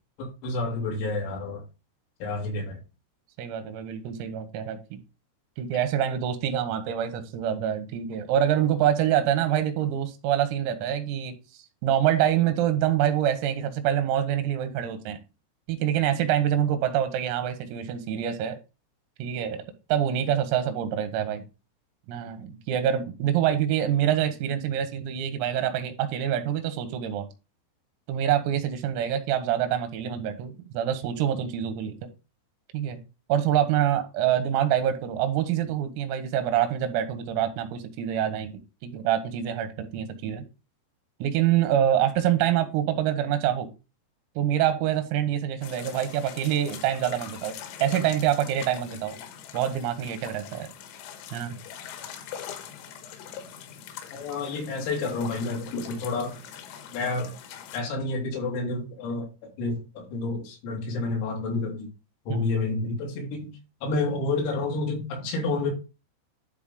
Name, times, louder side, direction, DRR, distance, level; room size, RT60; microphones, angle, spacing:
voice 1, 0.2-1.6 2.2-2.8 54.1-56.4 56.9-57.4 57.7-61.9 62.3-65.7, left 3 dB, 90° left, -1 dB, 5.5 m, -29 dB
voice 2, 3.4-5.0 5.6-11.3 11.8-15.2 15.7-18.6 19.2-19.6 19.9-21.4 22.1-27.3 28.1-32.0 32.7-33.0 33.3-38.5 38.8-40.5 41.2-43.7 44.4-47.5 47.8-49.2 49.5-50.7 51.3-51.5 62.3-62.5, right 10 dB, 90° right, 9 dB, 3.8 m, -26 dB
sound 1, 45.6-57.8, left 8 dB, 75° left, 3.4 m, -42 dB
12.0 x 4.2 x 3.8 m, 0.30 s
omnidirectional pair, 5.9 m